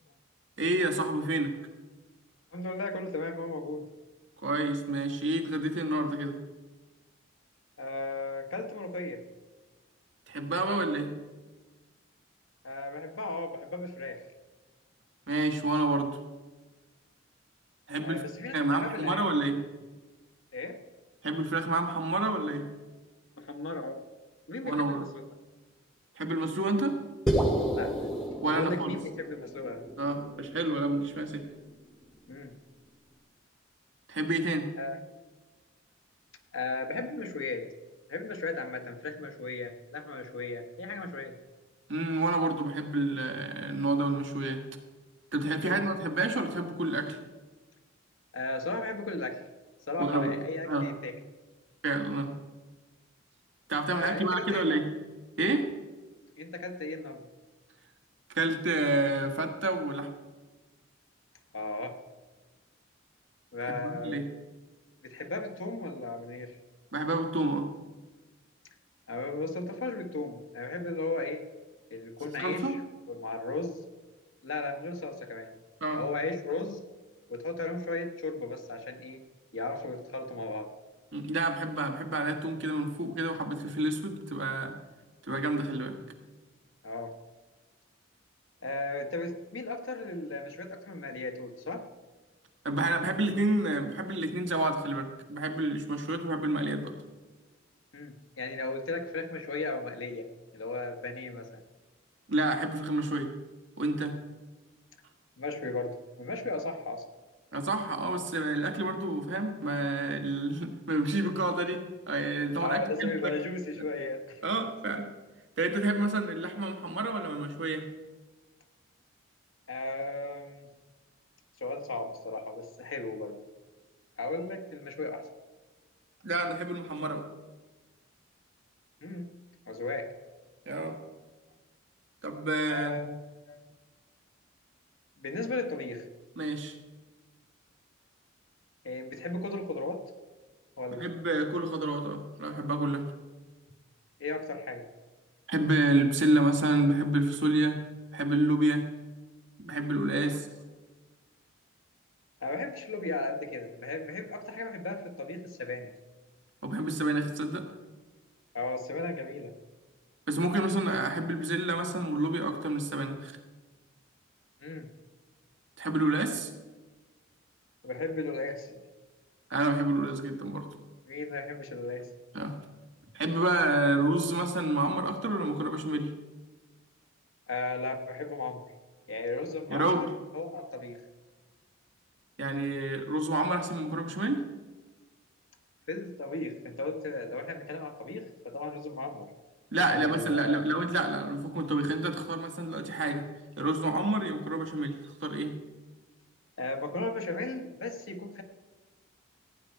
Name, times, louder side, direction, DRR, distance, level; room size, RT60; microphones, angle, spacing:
voice 1, 0.6-1.5 4.4-6.4 10.3-11.1 15.3-16.2 17.9-18.2 18.5-19.6 21.2-22.7 24.6-25.1 26.2-27.0 28.4-28.9 30.0-31.5 34.1-34.7 41.9-44.6 45.3-47.2 50.0-50.4 50.7-50.9 51.8-52.4 53.7-54.9 55.4-55.7 58.3-60.1 63.7-64.3 66.9-67.7 72.4-72.8 75.8-76.0 81.1-84.7 85.2-86.0 92.6-96.9 102.3-103.3 103.8-104.2 107.5-113.3 114.4-115.1 115.6-117.9 126.2-127.3 130.7-131.0 132.2-133.1 136.3-136.8 140.9-143.1 145.5-147.8 148.1-148.9 149.6-150.5 156.6-157.7 160.3-163.4 165.8-166.5 169.5-170.7 172.3-172.6 173.1-176.1 179.7-180.1 182.4-184.4 189.7-193.3 193.6-195.6, right 2 dB, 75° right, 4 dB, 1.5 m, -29 dB
voice 2, 2.5-3.9 7.8-9.2 12.6-14.2 18.0-19.2 20.5-20.8 23.4-24.0 24.5-25.2 27.7-27.9 28.5-29.8 32.3-32.5 34.8-35.0 36.5-37.7 38.1-41.4 45.6-45.8 48.3-49.4 49.9-51.2 53.9-54.8 56.4-57.2 61.5-62.0 63.5-64.2 65.0-66.6 69.1-71.4 71.9-72.8 73.1-73.8 74.4-75.5 75.9-76.8 77.3-79.2 79.5-80.7 86.8-87.1 88.6-91.8 97.9-100.3 100.5-101.6 105.4-107.0 112.6-114.4 119.7-120.7 121.6-123.4 124.2-125.2 129.0-129.3 129.7-130.1 132.7-133.2 133.5-133.6 135.2-136.0 138.8-140.0 140.8-141.1 144.2-144.8 150.1-150.4 152.4-155.9 158.5-159.5 164.6-164.9 167.8-168.7 171.1-172.1 177.5-178.6 179.1-180.1 180.3-181.0 185.9-189.3 189.9-190.8 196.6-198.4, left 3 dB, 90° left, 6 dB, 1.3 m, -35 dB
sound 1, 27.3-31.6, right 1 dB, 5° left, 1.5 m, -32 dB
15.0 x 9.2 x 4.7 m, 1.2 s
head